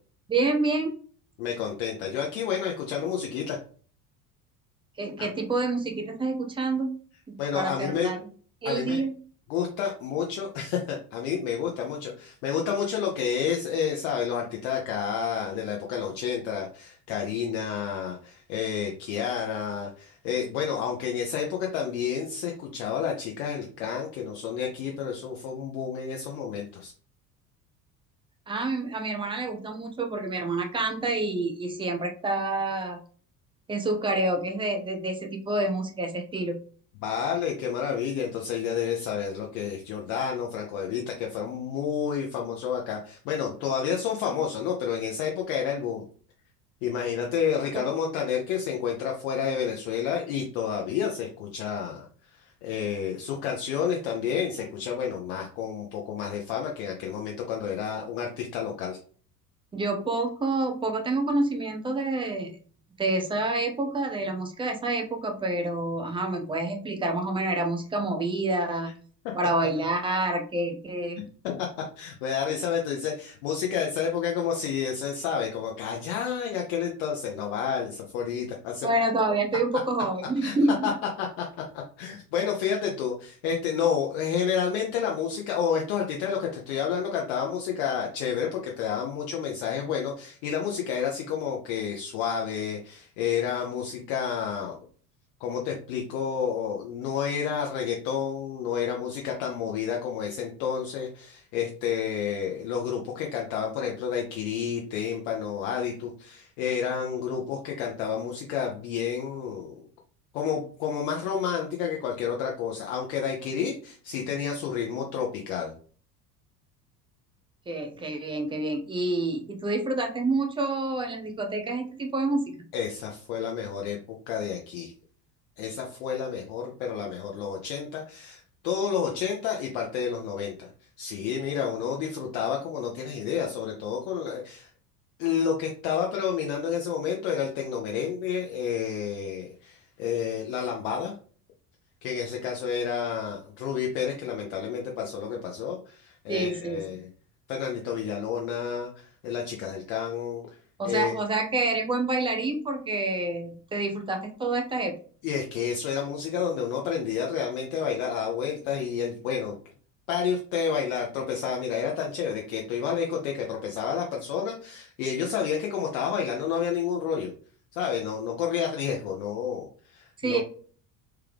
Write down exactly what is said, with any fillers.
Bien, bien. Me contenta. Yo aquí, bueno, escuchando musiquita. ¿Qué, qué tipo de musiquita estás escuchando Bueno, para a mí me, cerrar a mí el día? me gusta mucho, a mí me gusta mucho, me gusta mucho lo que es, eh, ¿sabes? Los artistas de acá, de la época de los ochenta, Karina, eh, Kiara. Eh, bueno, aunque en esa época también se escuchaba a las chicas del can, que no son de aquí, pero eso fue un boom en esos momentos. Ah, a mi, a mi hermana le gusta mucho porque mi hermana canta y, y siempre está en sus karaoke de, de, de ese tipo de música, de ese estilo. Vale, qué maravilla. Entonces ella debe saber lo que es Giordano, Franco De Vita, que fueron muy famosos acá. Bueno, todavía son famosos, ¿no? Pero en esa época era el boom. Imagínate Ricardo Sí. Montaner que se encuentra fuera de Venezuela y todavía se escucha eh, sus canciones también, se escucha, bueno, más con un poco más de fama que en aquel momento cuando era un artista local. Yo poco, poco tengo conocimiento de, de esa época, de la música de esa época, pero ajá, ¿me puedes explicar más o menos? ¿Era música movida para bailar? ¿Qué, qué? Me da risa, me dice, música de esa época como si eso, ¿sabe? Como que allá en aquel entonces, no vale, eso fue ahorita, hace Bueno, todavía estoy un poco joven. Bueno, fíjate tú, este, no, generalmente la música, o estos artistas de los que te estoy hablando cantaban música chévere porque te daban muchos mensajes buenos y la música era así como que suave, era música, ¿cómo te explico? No era reggaetón, no era música tan movida como ese entonces. Este, los grupos que cantaban, por ejemplo, Daiquiri, Témpano, Aditus, eran grupos que cantaban música bien como, como más romántica que cualquier otra cosa, aunque Daiquiri sí tenía su ritmo tropical. Qué, qué bien, qué bien. ¿Y, y tú disfrutaste mucho en las discotecas este tipo de música? Esa fue la mejor época de aquí. Esa fue la mejor, pero la mejor, los ochenta, todos los ochenta y parte de los noventa. Sí, mira, uno disfrutaba como no tienes idea, sobre todo con la- lo que estaba predominando en ese momento era el tecnomerengue, eh, eh, la lambada, que en ese caso era Rubí Pérez, que lamentablemente pasó lo que pasó, Sí, sí, sí. eh, Fernandito Villalona, eh, las chicas del can. O sea, o eh, sea que eres buen bailarín porque te disfrutaste toda esta época. y es que eso era música donde uno aprendía realmente a bailar, a dar vueltas y el, bueno, pare usted a bailar, tropezaba. Mira, era tan chévere que tú ibas a la discoteca, tropezaba a las personas y ellos sabían que como estabas bailando no había ningún rollo, ¿sabes? No, no corrías riesgo, no, no. Sí,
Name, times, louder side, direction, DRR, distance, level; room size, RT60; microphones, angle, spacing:
voice 1, 0.3-0.9 5.0-6.9 7.3-8.2 8.6-9.1 28.5-33.0 33.7-36.6 47.7-47.9 59.7-62.6 63.0-68.9 69.3-71.2 78.8-80.9 117.7-122.5 146.3-146.8 150.8-155.0 170.2-170.4, right 2 dB, 10° right, 4 dB, 0.6 m, -28 dB
voice 2, 1.4-3.6 5.2-5.3 7.4-8.1 8.6-9.0 9.5-26.9 37.0-46.0 46.8-52.1 52.3-59.0 71.4-71.7 72.0-78.9 80.4-80.5 80.8-80.9 81.2-81.4 81.7-94.7 95.4-109.9 110.3-115.7 122.7-124.9 125.6-130.7 131.0-134.7 135.2-141.1 142.0-147.1 147.5-150.4 150.8-151.1 155.2-159.6 160.1-167.3 167.7-170.4, left 7 dB, 50° left, 0 dB, 0.8 m, -30 dB
3.4 x 3.3 x 3.4 m, 0.43 s
figure-of-eight pair, 70°, 48 cm